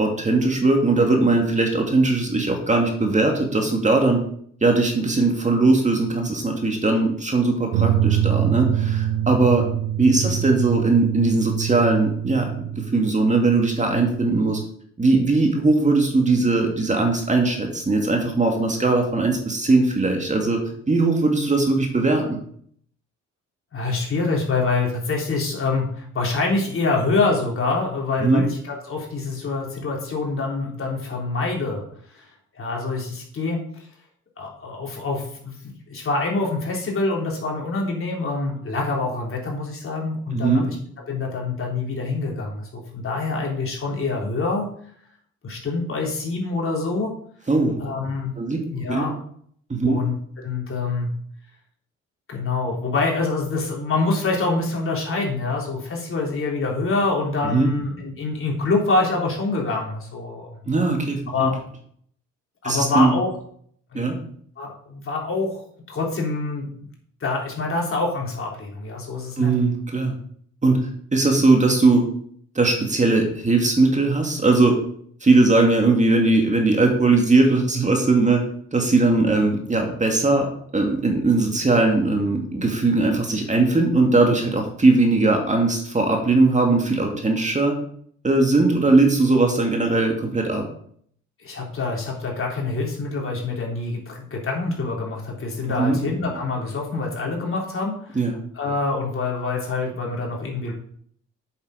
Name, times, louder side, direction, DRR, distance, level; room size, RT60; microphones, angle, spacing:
voice 1, 0.0-4.2 4.6-9.7 10.0-12.5 12.8-14.6 15.0-20.6 20.9-22.4 28.2-28.4 40.3-40.6 47.5-47.7 48.4-49.1 49.7-50.0 57.5-57.7 60.7-61.5 62.6-63.2 63.9-64.2 69.4-70.1 70.6-72.0 72.6-74.8 75.2-78.4 78.7-87.7 88.2-90.6 95.6-96.0 98.1-98.3, right 3 dB, 25° right, 2 dB, 2.1 m, -19 dB
sound 1, 7.7-14.6, right 11 dB, 85° right, 0.7 m, -25 dB
voice 2, 23.7-31.8 32.1-32.3 32.6-33.9 34.4-40.8 41.1-44.7 45.4-47.1 47.8-48.3 48.7-49.2 49.9-51.1 52.3-60.6 61.3-61.6 62.6-63.3 63.9-64.1 64.6-66.7 67.2-69.5 91.4-98.2 98.5-100.7, left 3 dB, 45° left, -1 dB, 3.6 m, -26 dB
8.2 x 7.2 x 5.1 m, 0.62 s
cardioid pair, 90°, 30 cm